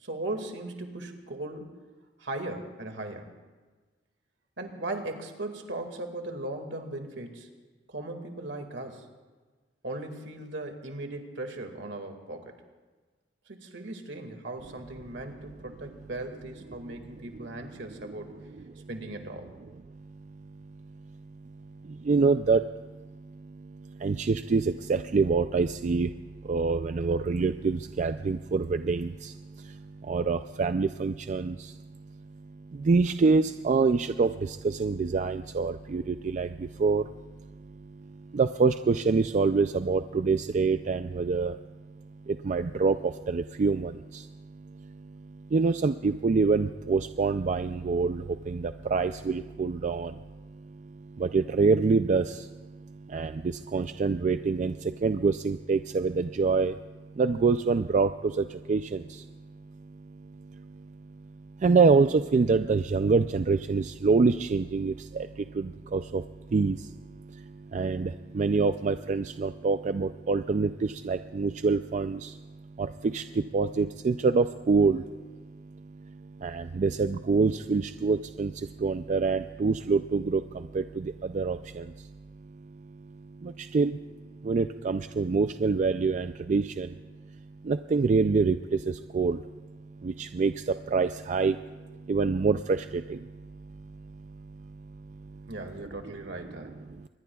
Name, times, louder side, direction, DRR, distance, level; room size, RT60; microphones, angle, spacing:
voice 1, 0.0-1.7 2.2-3.3 4.6-7.5 7.9-9.0 9.8-12.5 13.5-18.4 18.9-19.5 95.5-96.7, right 2 dB, 75° right, 4 dB, 2.1 m, -38 dB
voice 2, 19.9-20.4 21.1-21.2 21.4-41.6 42.3-56.8 57.1-59.3 59.6-82.1 82.4-87.0 87.6-95.5 97.0-97.1, right 4 dB, 40° right, 10 dB, 0.3 m, -27 dB
24.5 x 21.0 x 2.4 m, 1.3 s
head